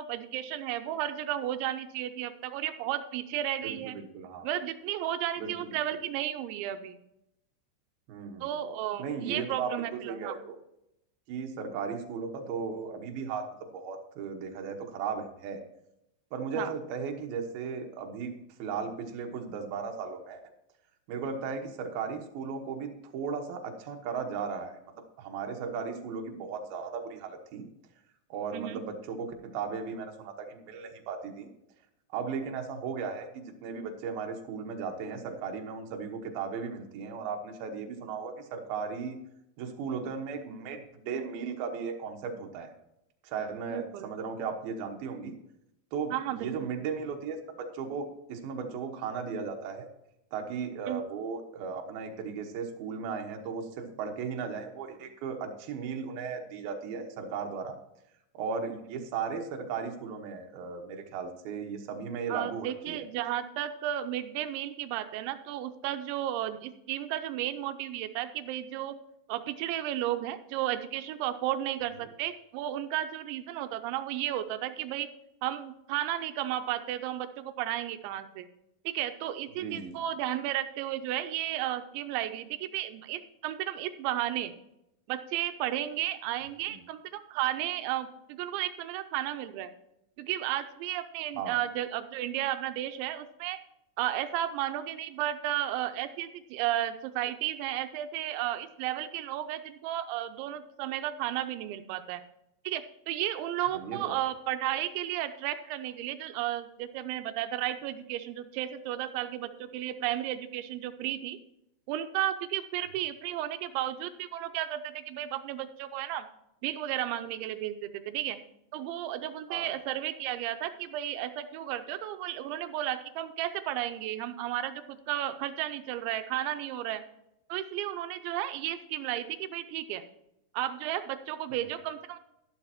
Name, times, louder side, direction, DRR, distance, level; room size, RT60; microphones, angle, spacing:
voice 1, 0.0-4.0 4.4-7.0 8.4-10.4 16.6-16.7 28.5-28.8 43.7-44.1 46.1-46.8 50.9-51.0 62.3-69.0 69.3-75.1 75.4-78.5 78.9-84.5 85.1-89.7 90.2-93.6 94.0-102.2 102.6-111.4 111.9-116.3 116.6-118.4 118.7-127.0 127.5-130.0 130.5-132.2, right 12 dB, 90° right, 9 dB, 3.0 m, -33 dB
voice 2, 3.6-4.5 5.4-5.8 8.1-8.5 9.0-10.6 11.3-15.6 16.3-18.3 18.6-20.4 21.1-24.8 25.2-27.7 28.3-31.5 32.1-39.2 39.6-42.7 43.2-45.3 45.9-49.9 50.3-57.8 58.3-63.0 79.6-80.0 86.7-86.8 91.4-91.6 103.7-104.1 119.5-119.8, right 5 dB, 70° right, 3 dB, 2.8 m, -36 dB
12.5 x 12.0 x 2.9 m, 0.83 s
omnidirectional pair, 5.3 m